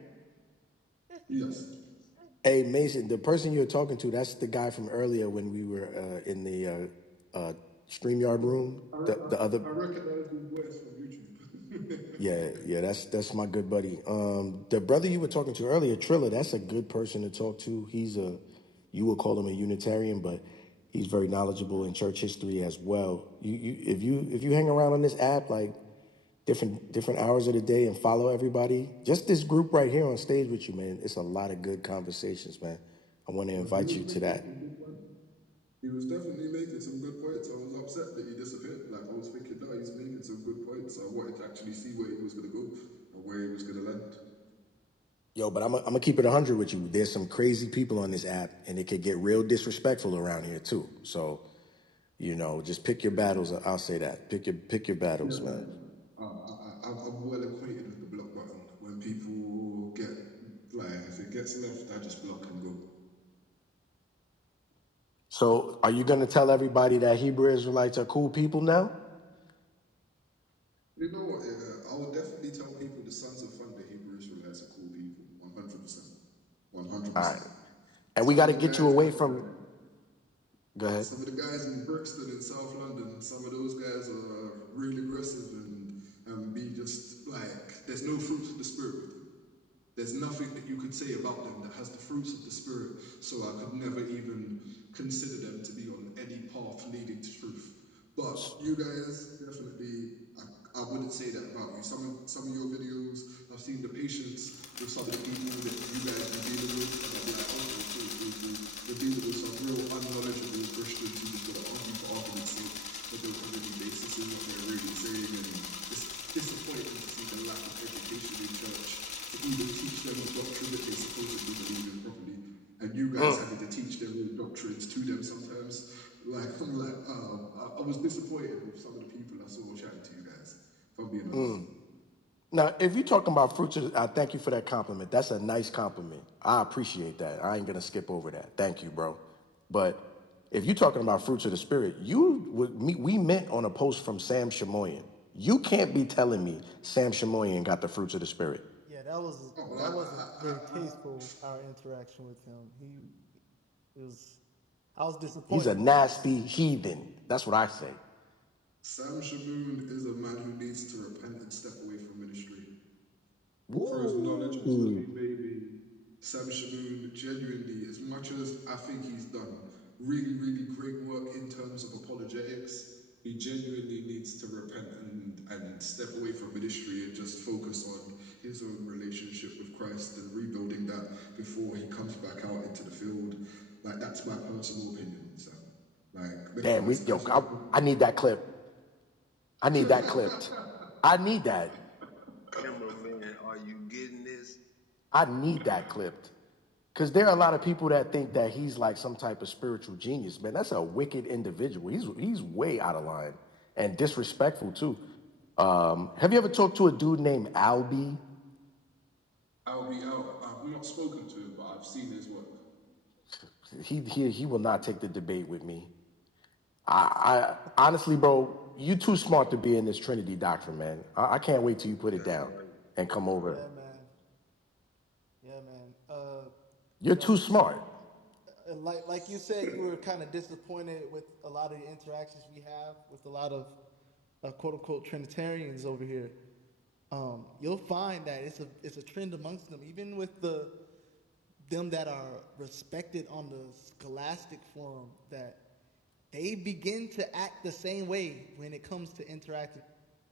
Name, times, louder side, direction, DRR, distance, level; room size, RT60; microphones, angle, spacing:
voice 1, 1.3-1.7 8.4-8.5 8.9-9.3 9.6-12.2 33.5-35.0 35.8-42.9 43.1-44.2 53.1-53.3 55.2-55.8 56.2-60.1 60.4-62.8 71.0-76.0 76.7-77.4 78.2-79.5 81.0-89.2 90.0-100.1 100.3-100.5 100.7-116.0 116.3-122.4 122.8-130.5 131.0-131.5 149.6-150.8 151.2-151.3 158.8-162.6 163.9-165.7 166.2-172.8 173.2-185.7 186.1-187.7 189.7-190.9 191.7-191.8 192.5-192.6 195.7-195.9 209.6-212.4 229.6-229.7, right 1 dB, 70° right, -3 dB, 3.2 m, -38 dB
voice 2, 2.4-6.9 7.3-7.6 7.9-8.7 9.1-9.6 12.2-18.4 18.9-20.4 20.9-25.7 26.5-32.8 33.3-34.4 45.4-51.4 52.2-55.6 65.3-68.9 77.2-77.4 78.2-79.4 80.8-81.1 123.2-123.4 131.3-131.6 132.5-139.2 139.7-140.0 140.5-145.0 145.3-148.6 155.5-158.0 163.7-165.0 186.6-187.4 187.7-188.4 189.6-190.3 191.0-191.7 195.1-196.1 197.0-203.3 203.8-205.0 205.6-208.2 213.4-215.8 216.9-222.5 223.0-223.6 227.0-227.8, left 3 dB, 25° left, 15 dB, 0.5 m, -28 dB
sound 1, 104.4-121.9, left 5 dB, 40° left, 1.8 m, -40 dB
voice 3, 148.9-149.5 149.8-153.1 154.0-154.4 155.0-155.8 163.7-164.1 223.5-224.1 225.4-226.5 227.1-227.3 228.5-233.7 234.4-236.3 237.1-240.7 241.6-245.5 246.3-249.8, right 3 dB, 40° right, 14 dB, 0.7 m, -39 dB
voice 4, 192.5-194.6 222.1-222.8 223.0-223.5, left 3 dB, 80° left, 12 dB, 1.1 m, -42 dB
25.0 x 12.0 x 9.8 m, 1.5 s
head